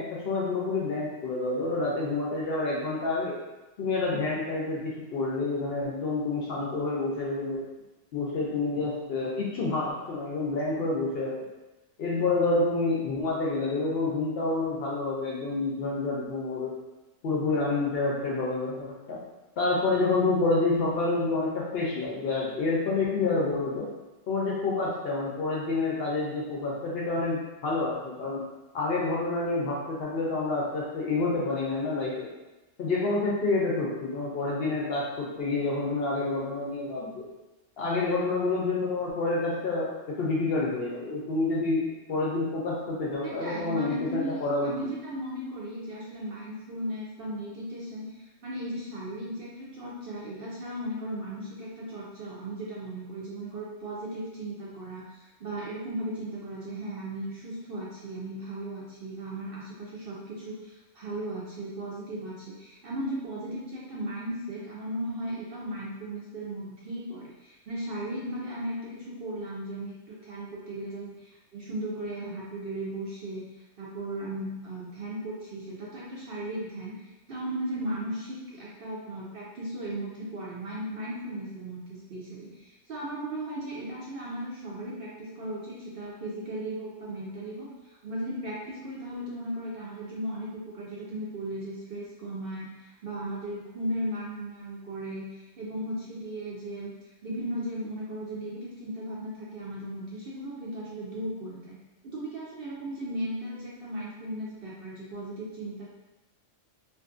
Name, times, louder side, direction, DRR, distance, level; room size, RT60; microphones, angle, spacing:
voice 1, 0.0-3.4 3.8-7.6 8.1-11.3 12.0-16.7 17.2-19.2 19.6-23.9 24.3-28.4 28.7-32.3 32.8-37.3 37.8-44.9, left 3 dB, 60° left, -4 dB, 0.7 m, -28 dB
voice 2, 43.2-73.4 73.8-87.7 88.0-96.9 97.2-101.8 102.0-105.9, right 1 dB, 60° right, -6 dB, 0.6 m, -36 dB
2.6 x 2.5 x 2.4 m, 1.0 s
omnidirectional pair, 1.3 m